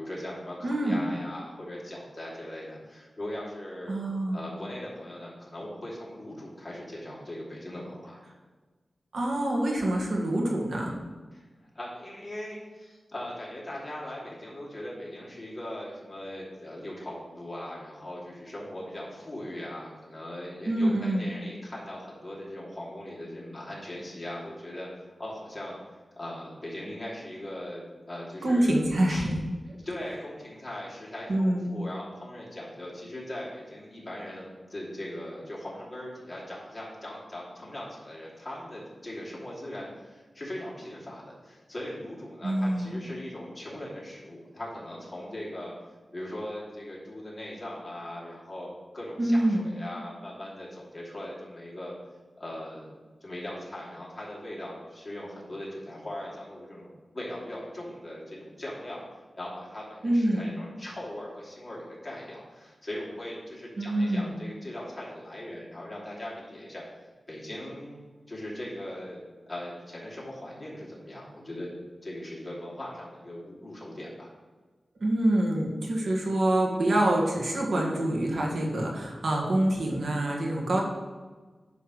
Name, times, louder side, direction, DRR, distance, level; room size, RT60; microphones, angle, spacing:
voice 1, 0.0-3.9 4.3-8.2 11.3-11.5 11.7-25.8 26.2-28.8 29.1-29.2 29.8-45.7 46.1-48.7 48.9-51.9 52.4-52.9 53.2-59.0 59.3-68.0 68.3-69.2 69.5-71.7 72.0-74.3, left 1 dB, 25° left, -6 dB, 2.9 m, -40 dB
voice 2, 0.6-1.0 3.9-4.4 9.1-11.0 20.7-21.3 28.4-29.4 29.7-29.8 31.3-31.7 42.4-42.9 49.2-49.7 60.0-60.5 63.8-64.3 75.0-80.8, right 1 dB, 75° right, -2 dB, 1.8 m, -26 dB
10.0 x 3.5 x 6.4 m, 1.3 s
wide cardioid pair, 105°, 0 cm